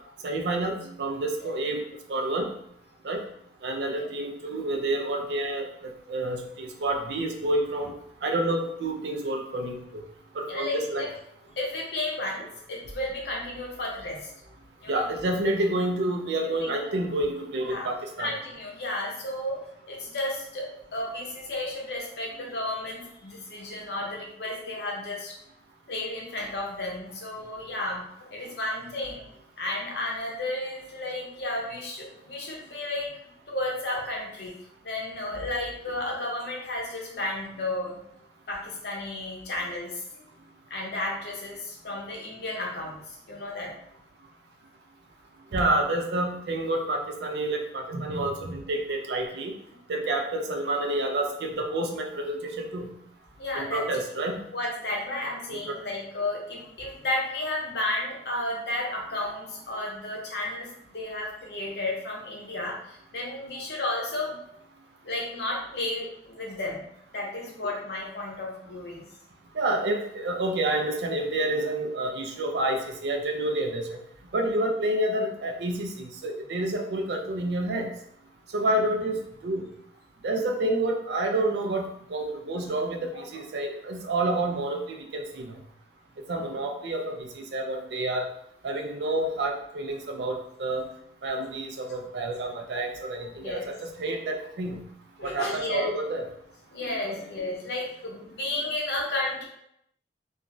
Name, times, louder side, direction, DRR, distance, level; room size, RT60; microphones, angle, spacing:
voice 1, 0.2-1.8 2.1-2.5 3.0-3.3 3.6-8.0 8.2-10.0 10.3-11.1 14.9-18.3 45.5-49.5 49.9-52.9 53.5-54.4 55.5-55.8 69.5-74.0 74.3-77.9 78.5-79.7 80.2-85.6 86.3-88.2 88.6-90.8 91.2-94.8 95.2-96.2 97.1-97.2, right 1 dB, 70° right, 3 dB, 0.4 m, -29 dB
voice 2, 10.5-11.1 11.6-14.3 14.8-15.1 16.6-16.7 17.6-17.9 18.2-19.6 19.9-25.4 25.9-29.2 29.6-33.1 33.5-34.5 34.8-38.0 38.5-40.3 40.7-43.7 53.4-53.8 54.5-64.4 65.0-66.9 67.1-69.1 83.0-83.2 86.4-86.5 93.3-93.7 95.2-95.9 96.7-99.5, left 2 dB, 65° left, -1 dB, 0.7 m, -33 dB
2.9 x 2.4 x 2.5 m, 0.75 s
head